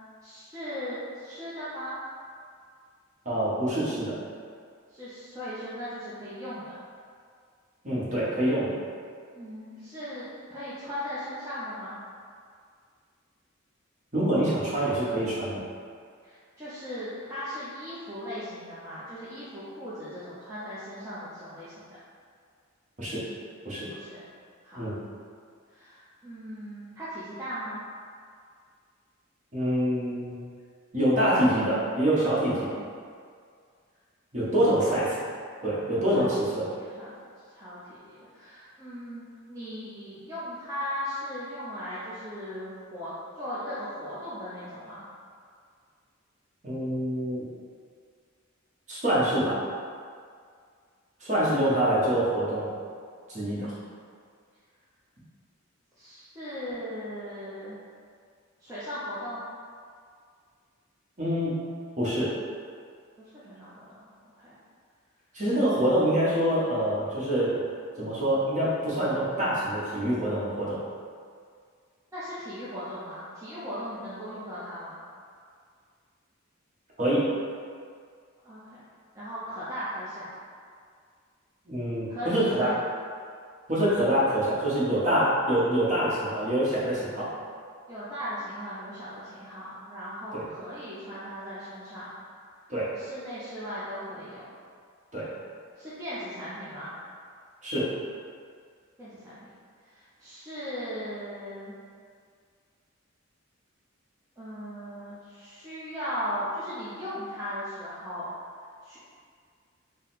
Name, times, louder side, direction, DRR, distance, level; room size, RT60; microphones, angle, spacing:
voice 1, 0.2-1.9 4.9-6.7 9.3-12.0 16.2-21.9 23.9-24.2 24.6-24.8 25.7-27.8 34.5-35.0 35.9-37.1 37.5-45.0 51.6-51.8 56.0-57.8 58.6-59.4 63.2-64.0 64.4-64.5 72.1-75.0 78.4-78.8 79.1-80.3 82.1-82.8 87.9-92.1 93.0-94.5 95.8-96.9 99.0-99.5 99.9-101.7 104.4-108.3 108.8-109.0, equal, 15° right, -12 dB, 0.6 m, -38 dB
voice 2, 3.2-4.1 7.8-8.7 14.1-15.6 23.0-23.2 23.6-23.9 24.8-25.0 29.5-30.4 30.9-32.8 34.3-35.1 35.6-36.7 46.6-47.4 48.9-49.6 51.2-52.7 53.3-53.7 61.2-61.6 62.0-62.3 65.3-67.6 68.0-70.8 77.0-77.2 81.7-82.7 83.7-87.3 90.3-90.5 92.7-92.9 95.1-95.3 97.6-97.9, right 1 dB, 35° right, -9 dB, 1.1 m, -25 dB
4.0 x 2.1 x 4.0 m, 2.1 s
head